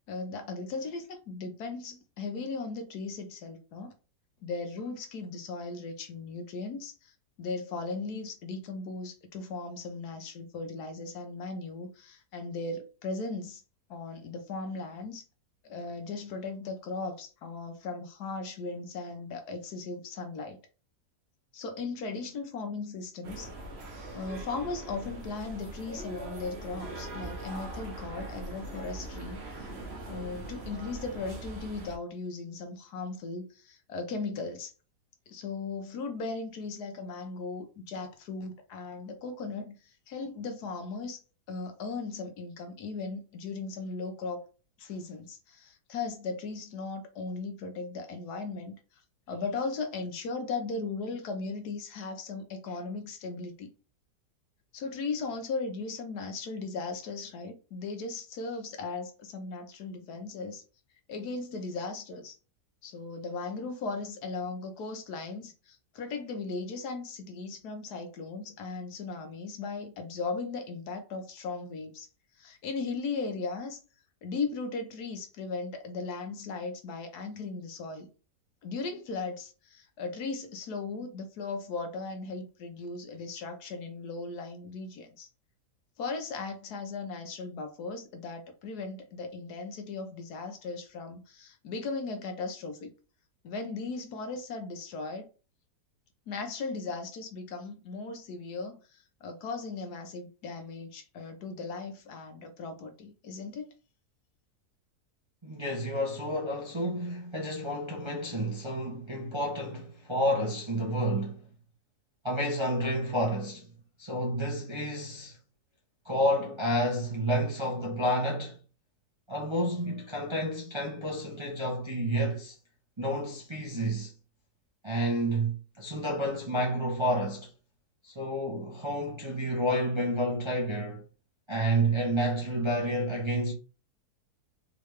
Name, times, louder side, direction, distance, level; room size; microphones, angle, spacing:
voice 1, 0.1-3.9 4.4-7.1 7.4-13.6 13.9-15.2 15.6-20.6 21.5-23.5 24.1-29.7 30.1-34.7 35.3-41.2 41.5-44.4 44.8-48.8 49.3-53.7 54.7-60.6 61.1-62.4 62.8-72.1 72.4-73.8 74.2-78.1 78.6-85.3 86.0-92.9 93.4-95.3 96.3-103.7, left 4 dB, 70° left, 1.3 m, -37 dB
sound 1, 23.2-32.0, right 1 dB, 50° right, 0.9 m, -41 dB
voice 2, 105.4-111.4 112.2-113.7 114.0-115.4 116.0-118.6 119.3-122.6 123.0-124.1 124.8-127.5 128.0-131.0 131.5-133.5, equal, 25° right, 0.6 m, -30 dB
3.7 x 3.4 x 3.1 m
omnidirectional pair, 1.8 m